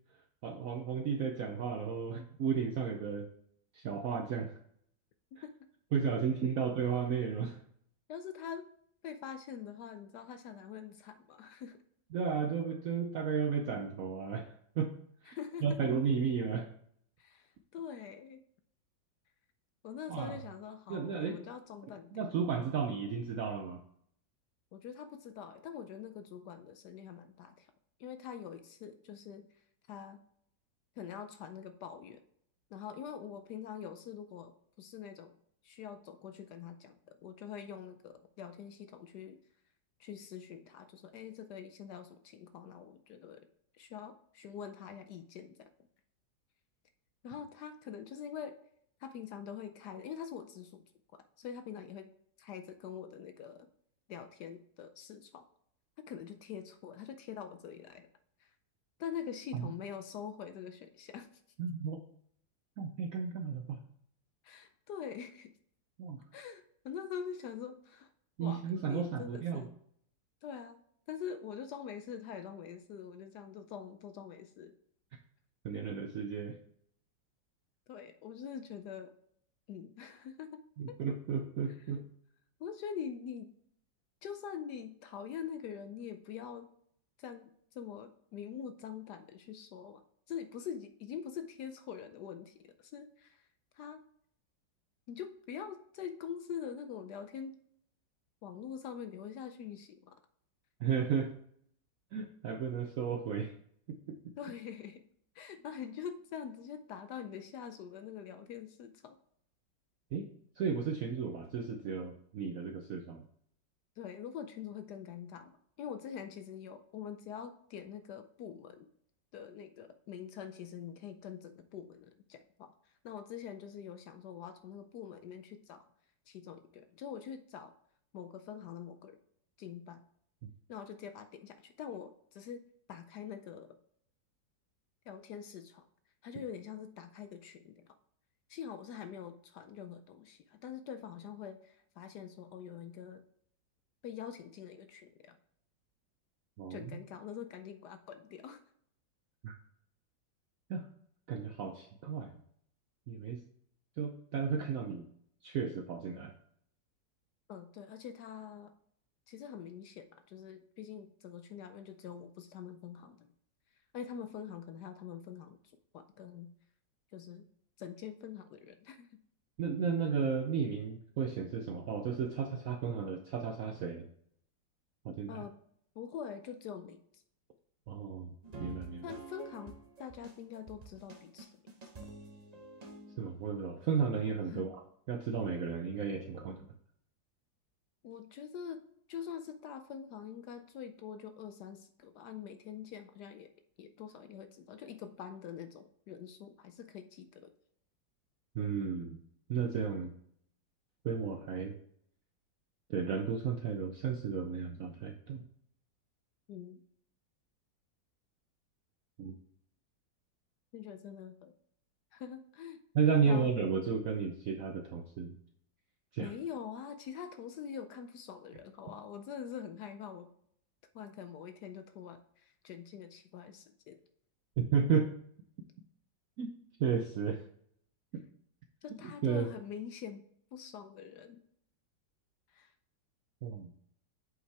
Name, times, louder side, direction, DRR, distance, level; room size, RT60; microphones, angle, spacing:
voice 1, 0.4-3.3 3.7-4.5 5.9-7.6 12.1-14.9 15.2-16.7 20.1-20.4 20.9-21.4 22.1-23.8 59.5-59.7 61.6-62.0 62.8-63.8 66.0-66.2 68.4-69.7 75.6-76.6 80.8-82.1 100.8-101.3 102.1-103.5 103.9-104.3 110.1-110.3 110.6-113.2 130.4-130.5 146.6-147.0 149.4-149.6 150.7-150.9 151.3-152.3 153.1-153.4 154.0-155.0 155.4-156.3 169.6-174.1 175.0-175.4 177.9-178.3 178.6-179.0 183.2-186.7 198.5-199.2 199.5-200.1 201.0-201.7 202.9-205.4 209.2-209.3 212.9-215.4 216.1-216.3 224.6-225.1 226.4-226.5 226.8-227.4 228.1-228.2 229.2-229.5 233.4-233.7, right 6 dB, 75° right, 5 dB, 0.7 m, -33 dB
voice 2, 8.1-8.7 9.0-11.8 15.3-15.6 17.2-18.4 19.8-22.3 24.7-27.7 28.0-29.5 29.9-30.2 31.0-32.2 32.7-35.3 35.6-39.4 40.0-43.5 43.7-45.7 47.2-48.6 49.0-50.8 51.1-52.1 52.4-53.7 54.1-55.4 56.0-58.1 58.4-58.5 59.0-61.3 64.4-65.5 66.3-68.1 68.4-69.7 70.4-70.8 71.1-74.7 77.9-79.1 79.7-80.6 80.9-81.0 82.6-83.5 84.2-86.7 87.2-93.5 93.7-94.0 95.1-97.5 98.4-100.2 104.4-105.0 105.3-109.2 114.0-118.9 119.3-125.9 126.3-127.7 128.1-129.2 129.6-130.0 130.7-132.6 132.9-133.8 135.1-135.9 136.2-137.9 138.5-143.2 144.0-145.4 146.7-148.6 157.5-158.7 159.3-163.3 163.9-165.6 165.9-166.5 167.1-167.4 167.8-169.1 175.3-175.5 176.0-177.2 179.0-181.5 184.5-184.7 188.0-188.8 189.1-193.5 193.8-197.5 206.5-206.8 210.7-211.5 212.1-212.8 213.3-213.5 216.2-220.3 220.9-224.0 228.8-230.2 230.5-231.4 232.5-232.7, left 8 dB, 75° left, 9 dB, 1.0 m, -45 dB
sound 1, 178.4-183.4, right 2 dB, 55° right, 0.4 m, -49 dB
7.8 x 5.3 x 3.4 m, 0.66 s
omnidirectional pair, 2.1 m